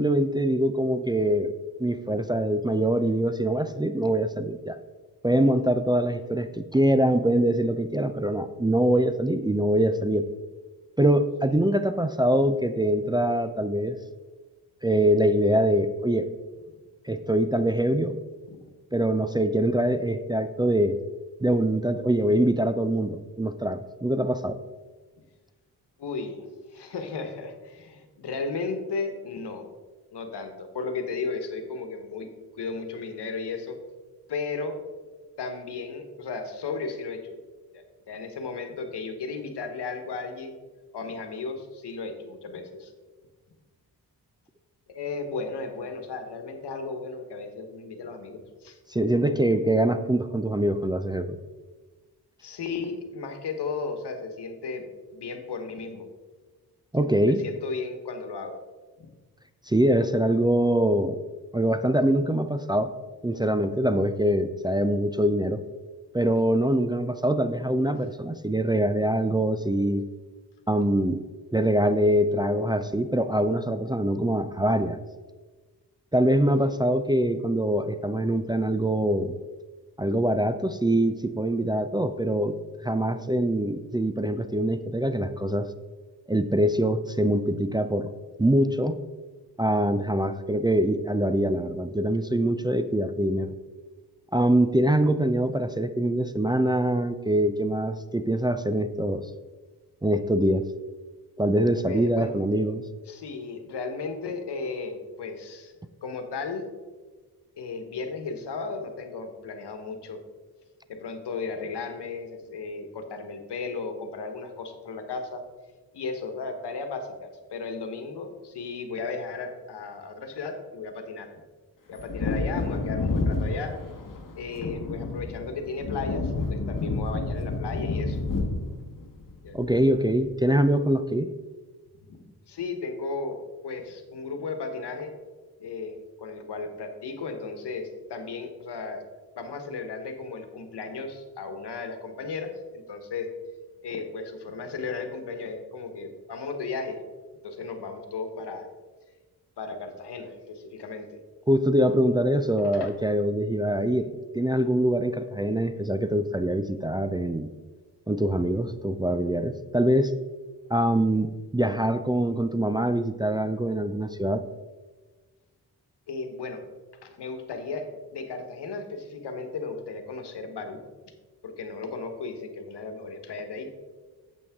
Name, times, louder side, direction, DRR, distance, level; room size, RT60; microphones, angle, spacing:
voice 1, 0.0-1.5 1.8-4.8 5.2-10.3 11.0-14.0 14.8-16.3 17.0-18.2 18.9-21.0 21.4-24.6 48.9-51.4 56.9-57.4 59.7-61.2 61.5-62.9 63.2-65.6 66.1-70.0 70.7-71.2 71.5-75.0 76.1-79.4 80.0-85.7 86.3-88.1 88.4-88.9 89.6-93.5 94.3-99.2 100.0-100.7 101.4-102.8 129.5-131.3 151.5-157.5 158.1-160.1 160.7-164.4, right 1 dB, 10° right, 9 dB, 0.4 m, -24 dB
voice 2, 26.0-29.7 30.1-32.3 32.5-33.8 34.3-34.8 35.4-37.3 37.7-40.6 40.9-42.9 44.9-48.8 52.4-54.9 55.1-56.1 57.0-58.5 59.0-59.1 76.4-76.5 101.9-102.4 103.1-105.7 106.0-106.7 107.6-110.2 110.9-115.4 115.9-121.3 121.9-123.7 124.4-128.2 129.4-129.5 132.1-135.1 135.6-139.0 139.4-143.3 143.8-147.0 147.4-148.7 149.6-151.2 152.7-152.9 166.1-166.6 167.0-170.8 171.4-173.7, left 4 dB, 85° left, 6 dB, 1.3 m, -35 dB
Wind / Thunder, 122.0-130.2 130.5-130.6, left 3 dB, 50° left, 1.4 m, -30 dB
8.6 x 7.9 x 3.6 m, 1.3 s
cardioid pair, 75°, 40 cm